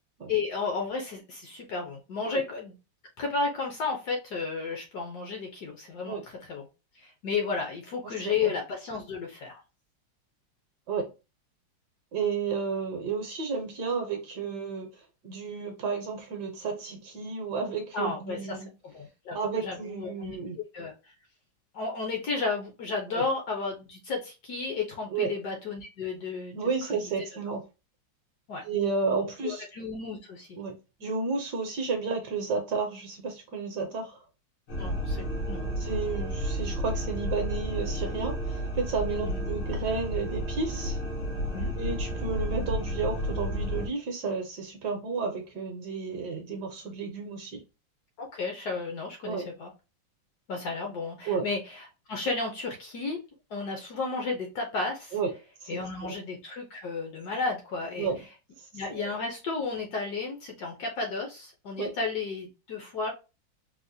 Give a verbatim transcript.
Et en en vrai, c'est c'est super bon. Manger co préparé comme ça, en fait, heu, je peux en manger des kilogos. C'est vraiment Oui. très, très bon. Mais voilà, il faut que Franchement, j'aie la ouais. patience de le faire. Ouais. Et heu et aussi j'aime bien avec, heu, du par exemple, le tzatziki ou avec, heu, Ah, ouais, ça, c'est du trop bon. J'avoue avec j'avoue, en du été, heu, en en été, j'avoue Ouais. j'adore avoir du tzatziki et tremper des Ouais. bâtonnets de de de Oui, ça, c'est crudité dedans. excellent. Ouais. Et heu, en Ou avec plus le houmous aussi. ouais, du houmous aussi, j'aime bien avec le za'atar. Je sais pas si tu connais le za'atar? Non, c'est non. C'est c'est je crois que c'est libanais, heu, syrien. En fait, c'est un mélange Mmh. de graines et d'épices Mmh. et tu peux le mettre dans du yaourt ou dans de l'huile d'olive et ça c'est super bon avec, heu, des des morceaux de légumes aussi. OK, je non, je Ouais, connaissais pas. Bah, ça a l'air bon, hein. ouais, Mais quand je suis allée en Turquie, on a souvent mangé des tapas ouais, c'est et on a excellent. mangé des trucs, heu, de malade, quoi. Et Ouais, il y a il y a un c'est resto où on est allé, c'était en Cappadoce. On y est ouais, allé deux fois.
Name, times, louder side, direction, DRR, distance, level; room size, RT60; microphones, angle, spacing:
voice 1, 0.3-2.7 3.2-6.7 7.0-9.6 17.9-18.6 18.8-20.4 20.7-21.1 21.7-26.7 28.5-28.6 29.4-30.6 34.8-35.7 39.2-39.4 41.5-41.7 48.2-49.7 50.5-53.2 53.5-55.2 55.7-58.1 58.7-63.1, left 4 dB, 65° left, 2 dB, 1.0 m, -33 dB
voice 2, 12.1-14.9 15.2-18.7 19.3-20.6 23.1-23.2 25.1-25.3 26.5-27.6 28.6-29.6 30.6-30.7 31.0-34.2 35.8-41.0 41.7-47.6 49.2-49.5 51.3-51.4 55.1-55.3 55.6-56.2 58.0-58.2 58.6-59.1 61.8-61.9, right 5 dB, 65° right, 4 dB, 1.1 m, -32 dB
sound 1, 34.7-43.9, equal, 85° left, 2.0 m, -31 dB
4.8 x 2.1 x 2.6 m, 0.28 s
omnidirectional pair, 2.2 m